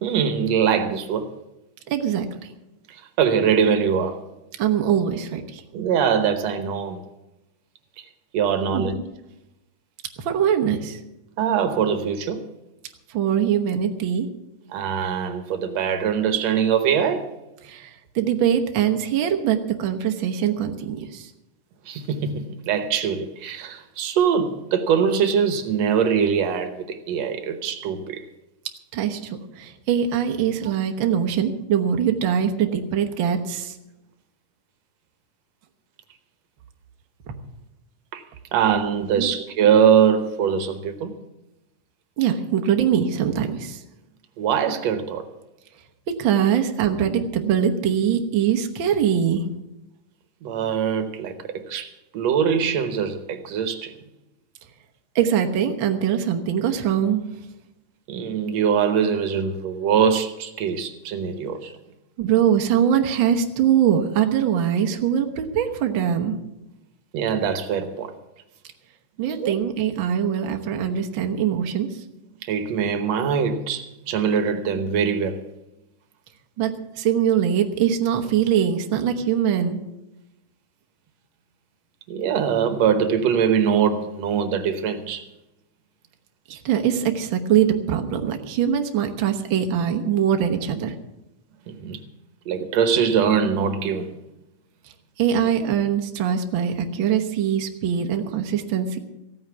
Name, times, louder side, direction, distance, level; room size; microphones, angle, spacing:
voice 1, 0.0-1.3 2.9-4.2 5.7-7.0 8.3-9.0 11.4-12.5 14.7-17.3 21.9-28.3 38.1-38.2 38.5-41.2 44.4-45.3 50.4-53.9 58.1-61.7 63.9-64.0 67.1-68.1 69.3-69.6 72.4-75.4 82.1-85.2 91.7-92.0 92.5-94.2, right 7 dB, 65° right, 1.9 m, -22 dB
voice 2, 1.9-2.5 4.6-5.6 8.7-8.9 10.2-11.0 13.1-14.3 17.6-21.3 28.9-33.8 39.2-39.3 42.2-43.8 46.1-49.5 55.1-57.2 62.2-66.4 69.2-72.0 76.6-76.7 77.0-79.8 86.5-90.9 95.2-99.0, right 9 dB, 85° right, 1.1 m, -22 dB
15.0 x 9.5 x 6.9 m
omnidirectional pair, 3.8 m